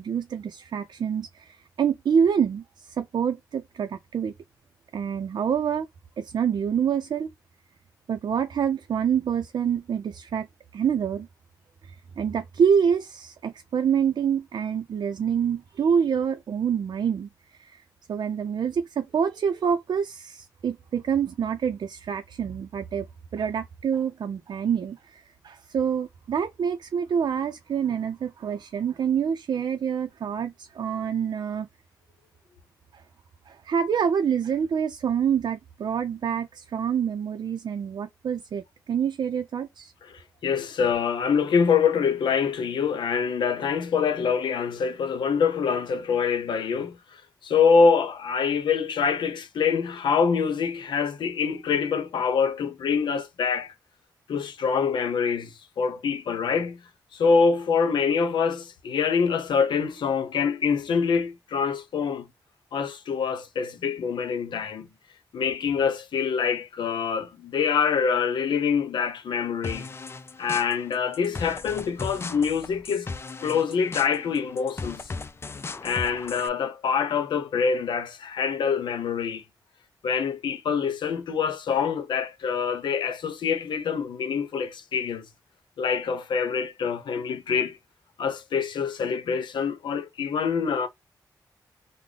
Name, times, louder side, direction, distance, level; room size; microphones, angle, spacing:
voice 1, 0.0-4.3 4.9-5.9 6.2-7.3 8.1-10.5 10.7-11.3 11.8-17.8 18.1-23.1 23.3-31.7 32.9-33.0 33.5-39.9, right 7 dB, 65° right, 0.5 m, -26 dB
voice 2, 40.0-53.7 54.3-56.8 57.1-62.3 62.7-64.9 65.3-69.9 70.4-73.1 73.4-75.0 75.8-79.4 80.0-85.3 85.8-87.8 88.2-90.9, left 6 dB, 80° left, 0.7 m, -25 dB
sound 1, 69.6-76.5, left 4 dB, 30° left, 0.4 m, -37 dB
3.7 x 2.1 x 3.3 m
cardioid pair, 65°, 8 cm